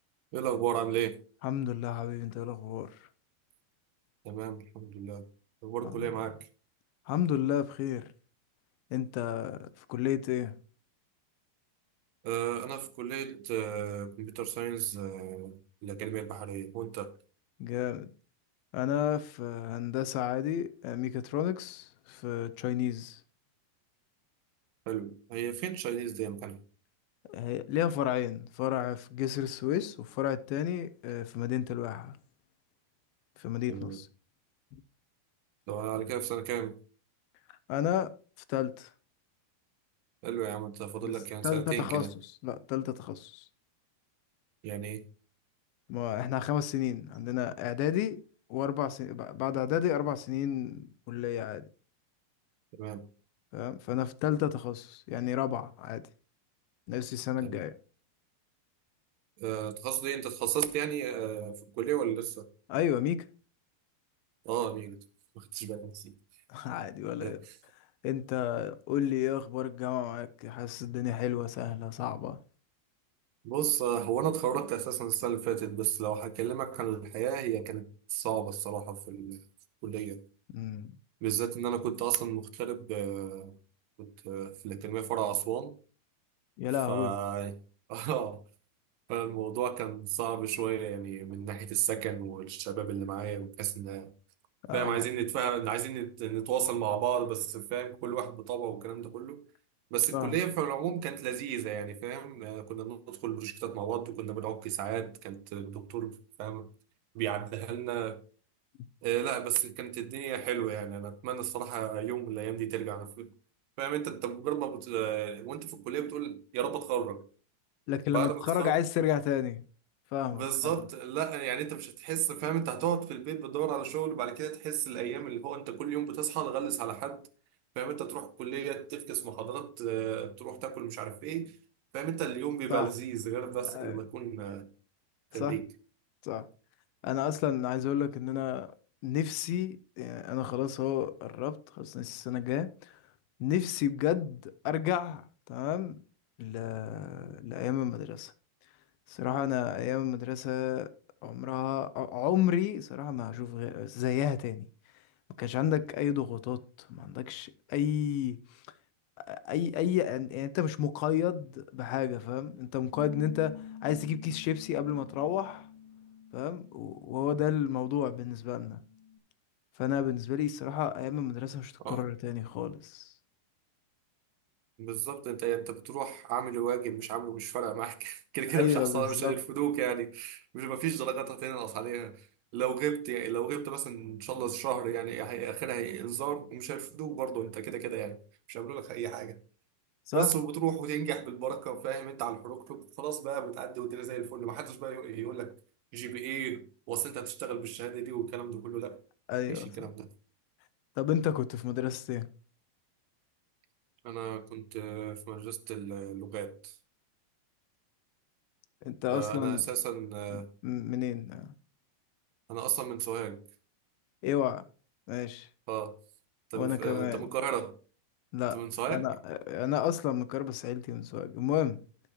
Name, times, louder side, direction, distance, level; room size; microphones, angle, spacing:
voice 1, 0.3-1.2 4.3-5.3 5.6-6.4 12.2-17.1 24.9-26.6 33.7-34.0 35.7-36.8 40.2-42.1 44.6-45.0 52.8-53.0 57.4-57.6 59.4-62.5 64.5-65.0 65.4-66.1 67.2-67.6 73.4-77.9 78.1-79.4 79.8-80.2 81.2-83.6 84.0-85.7 86.9-87.5 87.9-88.4 89.1-94.1 94.7-99.4 99.9-106.7 107.2-108.2 109.0-113.3 113.8-117.2 118.1-118.8 120.3-127.3 127.8-131.6 131.9-134.7 135.3-135.7 171.9-172.0 174.8-182.3 182.5-188.2 188.5-189.4 190.1-195.5 195.9-199.0 199.5-200.1 204.0-206.8 209.1-210.5 212.5-213.4 215.7-215.9 216.5-217.8 218.5-219.1, right 10 dB, 75° right, 2.1 m, -34 dB
voice 2, 1.4-2.9 5.8-6.1 7.1-8.1 8.9-10.6 17.6-18.1 18.7-23.2 27.3-32.2 33.4-34.1 37.7-38.1 38.5-38.9 41.0-41.2 41.4-42.1 42.4-43.5 45.9-48.2 48.5-51.6 53.5-56.0 56.9-57.7 62.7-63.2 66.5-67.4 68.0-72.4 80.5-80.9 86.6-87.1 94.7-95.0 100.1-100.4 117.9-119.6 120.1-120.7 132.7-132.9 133.7-134.0 135.3-135.6 136.2-136.5 137.0-138.7 139.0-143.0 143.4-145.2 145.5-146.0 146.4-148.3 149.1-150.9 151.2-154.7 155.4-158.4 159.3-165.7 166.3-168.8 169.8-173.1 178.5-179.3 190.1-190.3 199.3-199.9 201.0-202.3 208.9-209.6 210.3-211.5 214.2-214.6 215.1-215.5 216.6-217.2 218.3-218.6 218.9-221.8, left 11 dB, 90° left, 2.1 m, -32 dB
Bass guitar, 162.9-169.2, left 9 dB, 65° left, 2.7 m, -48 dB
17.0 x 6.8 x 3.0 m
omnidirectional pair, 4.9 m